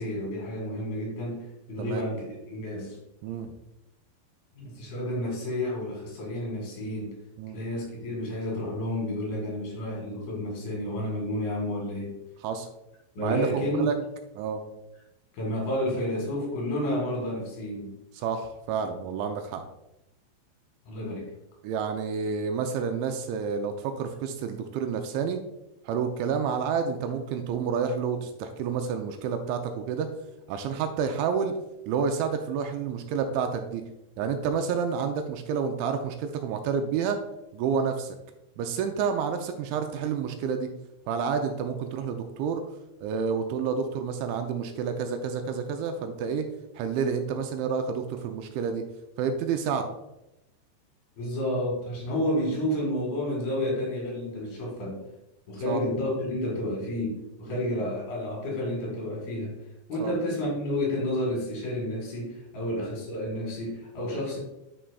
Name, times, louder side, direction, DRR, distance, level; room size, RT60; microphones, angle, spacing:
voice 1, 0.0-1.4 1.7-3.0 4.6-7.1 7.5-12.1 13.2-13.9 15.3-17.9 20.9-21.3 51.2-55.0 55.5-59.6 59.9-64.4, left 1 dB, 60° left, -3 dB, 3.8 m, -30 dB
voice 2, 1.8-2.1 3.2-3.5 7.4-7.6 12.4-12.7 13.2-13.5 13.8-13.9 14.4-14.6 18.2-19.6 21.6-25.4 25.9-30.1 30.5-31.6 31.9-33.8 34.2-37.2 37.5-38.2 38.6-40.7 41.1-42.6 43.0-46.5 46.8-48.8 49.2-49.9 55.7-55.8 57.5-57.6 60.0-60.1 62.6-62.7, right 6 dB, 85° right, 6 dB, 2.8 m, -29 dB
10.0 x 5.5 x 2.3 m, 0.90 s
omnidirectional pair, 5.5 m